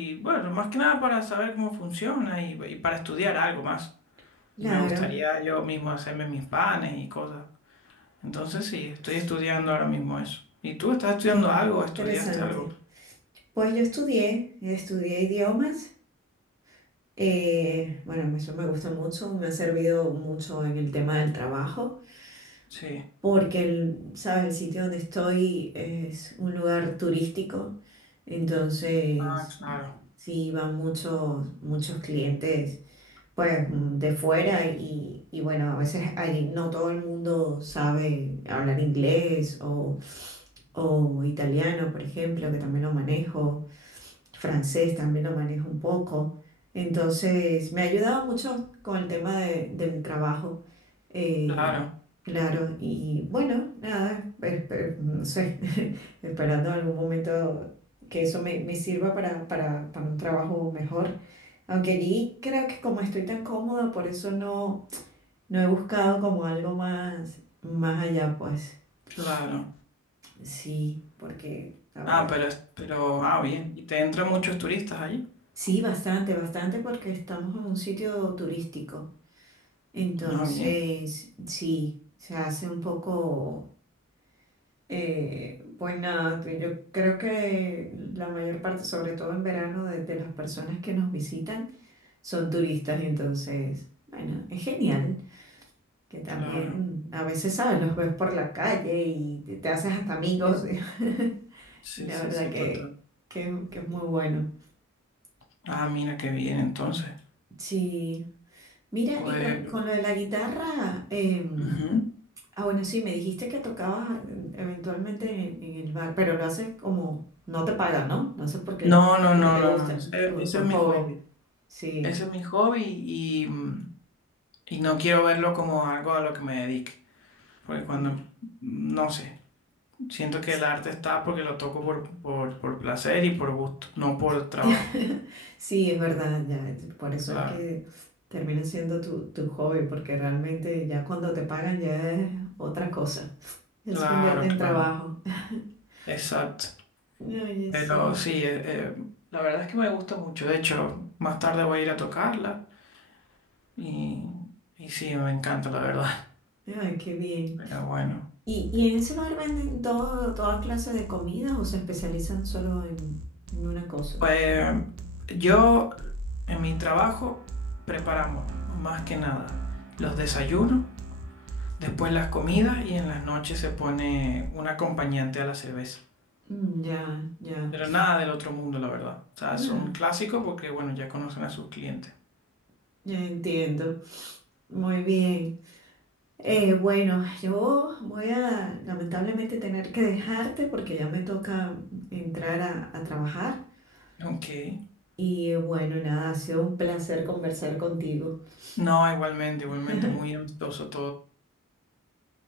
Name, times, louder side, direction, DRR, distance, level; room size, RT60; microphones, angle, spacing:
voice 1, 0.0-3.9 4.6-7.4 8.2-10.4 10.6-12.7 22.7-23.0 29.2-30.0 51.6-51.9 69.2-69.7 72.1-75.2 80.2-80.7 96.4-96.8 100.4-100.7 101.8-102.9 105.6-107.1 109.2-109.7 111.6-112.1 118.8-121.1 122.0-123.9 124.7-126.8 127.6-128.2 128.6-129.3 130.1-133.7 134.0-134.8 137.3-137.6 143.9-144.8 146.1-146.7 147.7-149.0 149.3-152.6 153.8-154.5 154.8-156.2 157.6-158.2 164.2-164.8 165.3-166.1 166.5-167.3 167.9-169.5 170.0-170.8 171.8-176.0 177.7-182.1 194.2-194.8 198.8-201.1, left 3 dB, 65° left, 3 dB, 0.5 m, -27 dB
voice 2, 4.6-5.1 9.1-9.2 11.4-11.5 12.0-12.7 13.0-13.1 13.6-15.9 17.2-22.6 23.2-29.8 30.2-40.4 40.7-46.3 46.7-50.5 51.1-51.8 52.3-57.7 58.1-65.0 65.5-67.3 67.6-68.7 69.1-69.4 70.4-71.7 71.9-72.3 75.6-79.0 79.9-81.9 82.2-83.6 84.9-91.7 92.2-93.8 94.1-95.6 96.1-102.8 103.3-104.4 107.6-108.2 108.5-111.8 112.6-117.2 117.5-118.9 119.5-120.0 120.3-121.0 121.7-122.2 127.9-128.1 134.6-138.0 138.3-143.5 143.8-145.7 145.9-146.1 147.2-148.2 156.7-157.8 158.5-163.1 163.5-164.2 176.5-177.9 179.5-179.9 183.0-184.4 184.7-185.8 186.4-193.6 194.0-194.1 195.2-198.8 199.8-200.2, right 1 dB, 15° right, 0 dB, 0.7 m, -28 dB
sound 1, 158.5-174.5, right 2 dB, 75° right, 0.4 m, -35 dB
2.5 x 2.3 x 3.1 m, 0.42 s
head